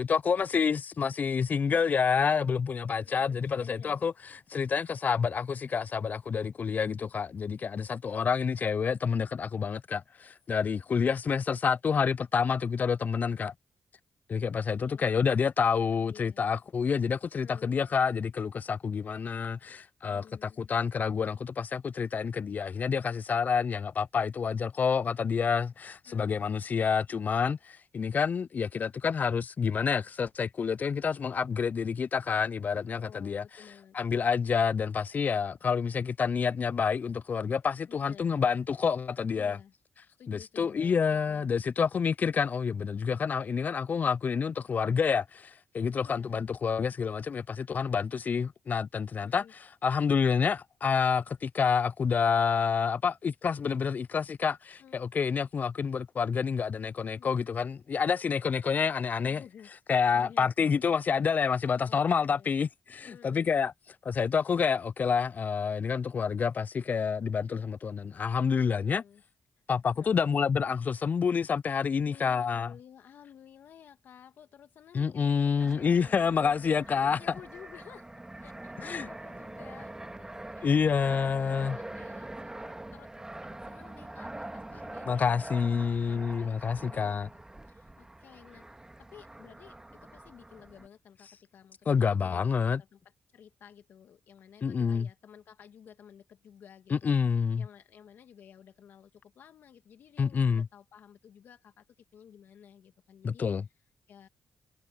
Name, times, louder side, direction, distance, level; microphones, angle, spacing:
voice 1, 0.0-4.1 4.5-13.5 14.3-33.4 33.9-39.6 40.3-49.4 49.8-59.4 59.9-63.7 64.0-69.0 69.7-72.7 74.9-77.2 78.9-79.1 80.6-81.8 85.1-87.3 91.9-92.8 94.6-95.1 96.9-97.7 100.2-100.7 103.2-103.6, left 6 dB, 50° left, 0.4 m, -28 dB
voice 2, 2.9-4.1 10.9-11.2 14.4-15.4 15.8-16.5 17.4-17.9 20.0-20.7 26.0-26.6 32.7-34.0 37.9-38.6 39.3-39.7 40.1-41.5 42.2-42.4 45.9-46.5 49.2-49.5 54.8-55.0 57.2-57.4 59.2-59.7 60.1-60.5 61.8-62.5 63.0-63.5 68.6-69.2 69.9-70.2 72.0-76.4 76.9-78.1 78.4-85.5 85.8-93.0 93.3-103.5 104.1-104.3, left 8 dB, 70° left, 1.6 m, -54 dB
Fixed-wing aircraft airplane, 75.6-90.9, right 1 dB, 15° right, 2.0 m, -44 dB
supercardioid pair, 45°, 4 cm